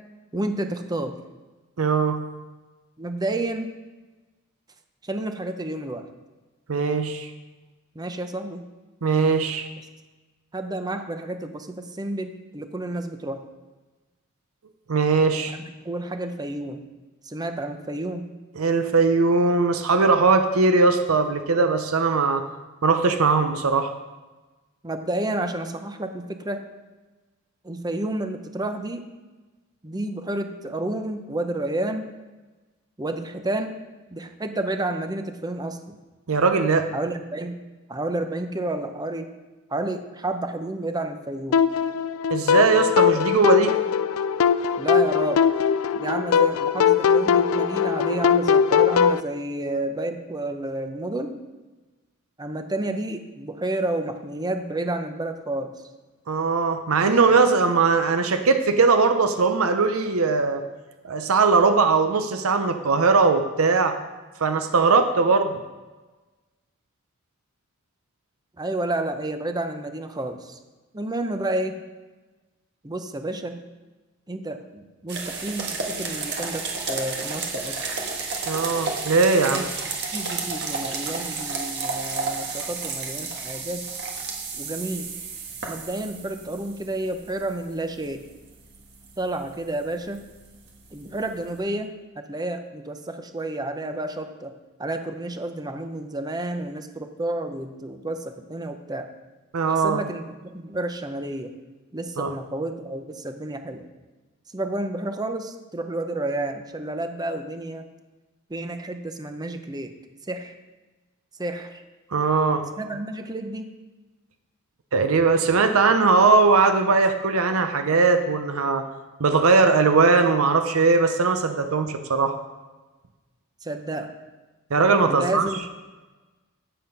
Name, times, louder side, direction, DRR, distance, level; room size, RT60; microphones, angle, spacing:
voice 1, 0.3-1.2 3.0-3.7 5.0-6.1 7.9-8.6 10.5-13.4 15.5-16.8 17.2-18.2 24.8-26.6 27.6-29.1 29.8-32.1 33.0-33.8 34.1-36.0 36.9-37.6 37.9-39.3 39.7-41.6 44.8-45.5 45.9-51.4 52.4-55.7 68.6-70.6 70.9-71.8 72.8-73.6 74.3-77.8 79.3-79.7 80.1-83.9 84.5-85.1 85.7-88.2 89.2-90.2 90.9-94.5 94.8-99.1 99.6-100.2 100.5-101.5 101.9-103.8 104.5-107.9 108.5-109.9 110.3-110.5 111.4-111.8 112.8-113.7 123.6-124.1 125.0-125.6, right 1 dB, 20° right, 7 dB, 0.7 m, -30 dB
voice 2, 1.8-2.2 6.7-7.3 9.0-9.7 14.9-15.6 18.6-22.4 22.8-23.9 36.3-36.9 42.3-43.7 56.3-60.6 61.0-63.9 64.4-65.5 78.5-79.6 99.5-100.0 102.2-102.3 112.1-112.6 114.9-118.8 119.2-122.3 124.7-125.4, right 4 dB, 90° right, 7 dB, 0.7 m, -20 dB
sound 1, 41.5-49.2, left 7 dB, 85° left, 0.4 m, -20 dB
sound 2, 75.1-91.6, right 4 dB, 55° right, 1.5 m, -32 dB
8.7 x 7.8 x 5.4 m, 1.2 s
head